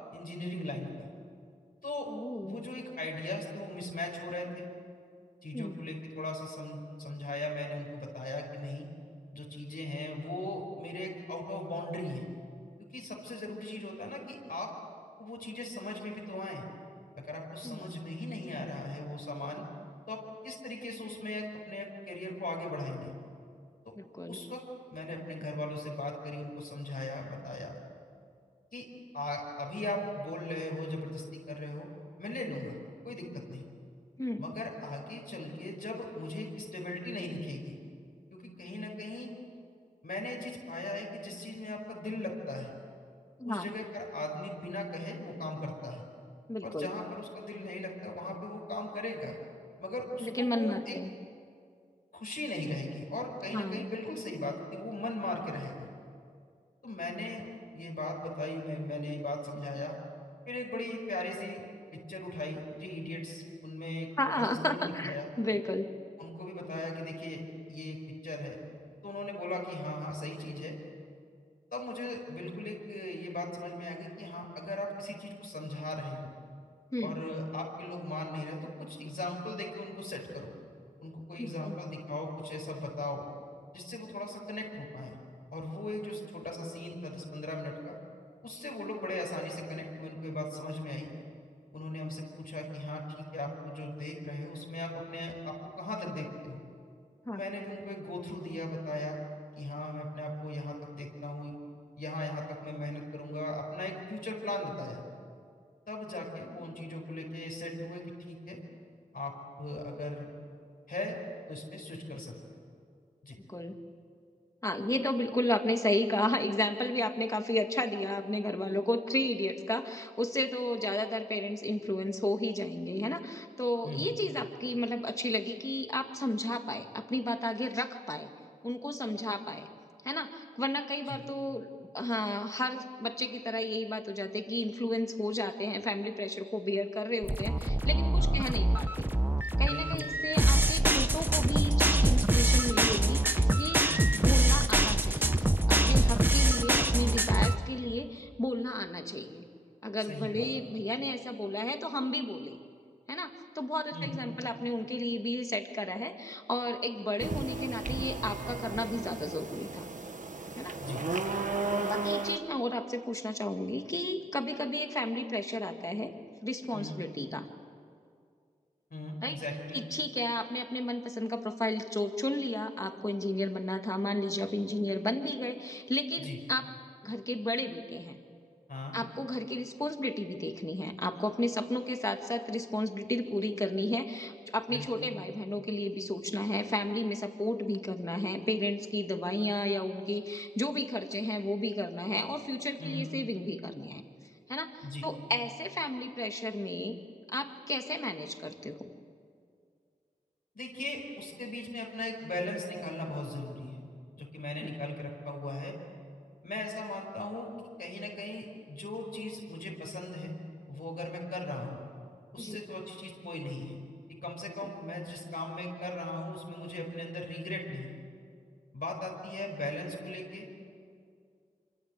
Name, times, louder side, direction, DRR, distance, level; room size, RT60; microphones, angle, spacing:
voice 1, 0.1-1.1 1.8-2.1 2.4-4.6 5.4-8.9 9.3-12.3 12.9-14.7 15.2-16.6 17.1-19.6 20.1-23.1 24.3-24.6 24.9-27.7 28.7-28.9 29.1-31.9 32.2-32.8 33.0-33.7 34.4-37.7 38.3-39.3 40.0-42.7 43.4-46.0 46.6-49.3 49.8-51.0 52.1-55.9 56.8-57.4 57.7-60.0 60.5-61.6 61.9-65.3 66.2-68.6 69.0-70.7 71.7-76.3 77.0-80.5 81.0-83.3 83.7-85.2 85.5-87.9 88.4-91.1 91.7-96.6 97.3-99.2 99.5-101.5 102.0-105.0 105.9-108.6 109.1-110.3 110.9-111.2 111.5-112.6 113.2-113.4 123.8-124.1 131.1-131.2 138.2-138.4 139.7-140.1 143.9-144.1 150.0-150.5 153.9-154.1 160.8-161.0 166.7-167.0 168.9-169.8 176.2-176.4 178.7-179.0 184.7-185.1 192.8-193.1 194.8-195.1 200.5-203.8 204.1-205.7 206.4-207.5 207.8-210.3 210.7-211.8 212.3-213.8 214.2-218.0 218.7-220.4, left 1 dB, 85° left, -1 dB, 4.9 m, -38 dB
voice 2, 2.1-2.6 5.5-5.8 17.6-17.9 24.0-24.4 34.2-34.4 43.4-43.7 46.5-46.9 50.2-51.1 53.5-53.9 64.2-65.9 76.9-77.2 81.4-81.8 97.3-97.4 113.5-113.8 114.6-128.3 128.6-129.7 130.0-139.1 139.6-143.9 144.1-145.4 145.7-149.4 149.8-152.6 153.1-159.9 160.6-160.8 161.8-166.1 166.4-167.5 169.2-169.4 169.7-176.7 177.0-178.2 178.9-194.0 194.5-196.9 197.3-198.9 204.6-204.7 212.4-212.6, left 1 dB, 20° left, 5 dB, 2.0 m, -33 dB
sound 1, 137.2-147.6, right 1 dB, 15° right, 0.9 m, -25 dB
sound 2, 157.2-162.4, right 3 dB, 60° right, 1.5 m, -34 dB
26.0 x 26.0 x 8.2 m, 2.2 s
wide cardioid pair, 65°, 15 cm